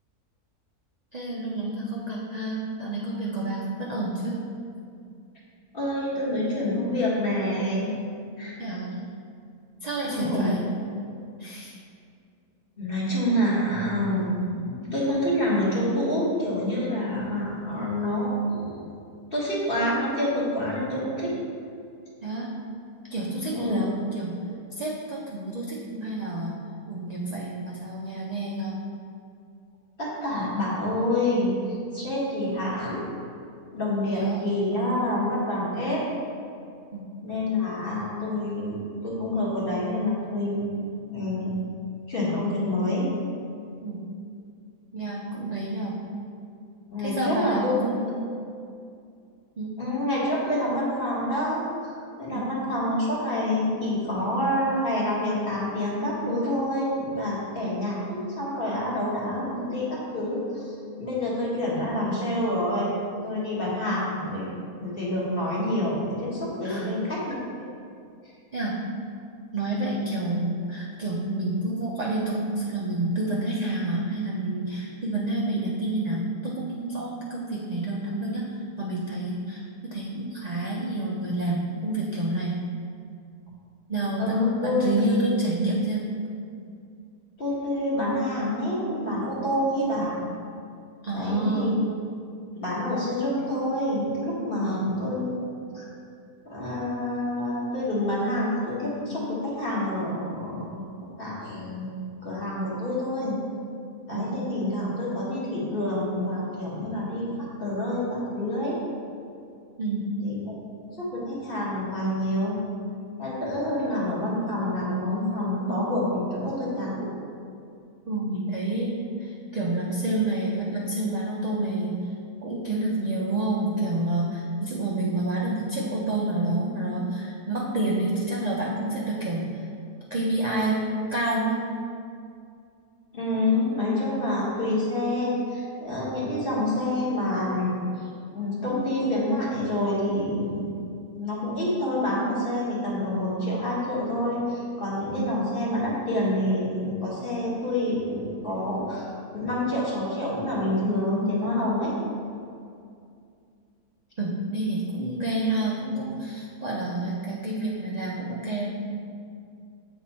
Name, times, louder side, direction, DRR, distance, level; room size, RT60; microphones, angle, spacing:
voice 1, 1.1-4.4 8.6-9.0 9.8-10.6 11.4-11.8 22.2-22.5 23.1-24.3 24.8-26.6 26.9-28.8 34.1-34.4 36.9-37.1 43.8-44.0 44.9-46.0 47.0-48.1 49.6-49.7 52.3-52.5 66.6-67.0 68.5-68.7 69.5-82.6 83.9-86.0 91.0-91.8 94.6-94.9 104.1-104.3 109.8-110.1 118.1-122.1 122.4-129.6 130.1-130.8 131.1-131.6 145.1-145.3 154.2-158.7, right 2 dB, 70° right, -4 dB, 0.4 m, -29 dB
voice 2, 5.7-7.9 8.4-8.6 10.0-10.5 12.8-18.9 19.3-21.3 23.5-23.8 30.0-31.6 31.9-33.0 33.7-36.0 37.2-40.7 41.1-41.5 42.1-43.1 46.9-47.8 49.8-51.9 52.2-62.9 63.2-64.5 64.8-67.6 84.2-85.3 87.4-90.2 91.1-91.8 92.6-95.4 95.7-95.9 96.4-100.9 101.2-101.9 102.2-103.4 104.1-108.8 110.2-110.6 111.0-112.6 113.2-117.1 133.1-140.7 141.1-151.9, left 1 dB, 40° left, -6 dB, 1.5 m, -27 dB
7.5 x 3.5 x 4.1 m, 2.4 s
omnidirectional pair, 1.6 m